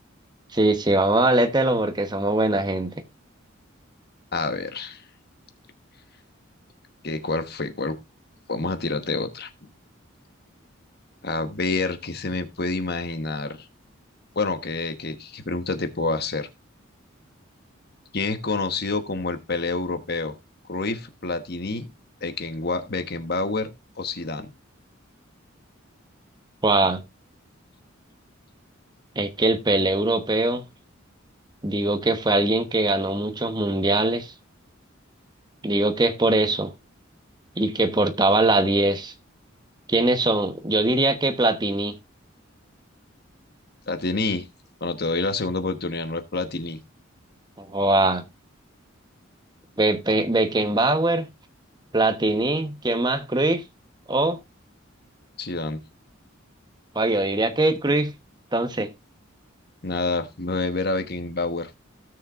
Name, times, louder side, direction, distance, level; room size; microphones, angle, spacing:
voice 1, 0.5-2.9 26.6-27.0 29.2-30.6 31.6-34.3 35.6-36.7 37.6-39.1 39.9-41.9 47.6-48.2 49.8-51.3 51.9-53.6 54.1-54.4 56.9-58.1 58.5-58.9, right 2 dB, 20° right, 1.0 m, -22 dB
voice 2, 4.3-5.0 7.0-8.0 8.5-9.5 11.2-13.7 14.3-16.5 18.1-20.4 20.7-21.9 22.2-23.7 24.0-24.5 43.9-44.5 44.8-46.8 55.4-55.8 59.8-61.7, left 3 dB, 50° left, 1.2 m, -28 dB
17.0 x 6.5 x 2.4 m
head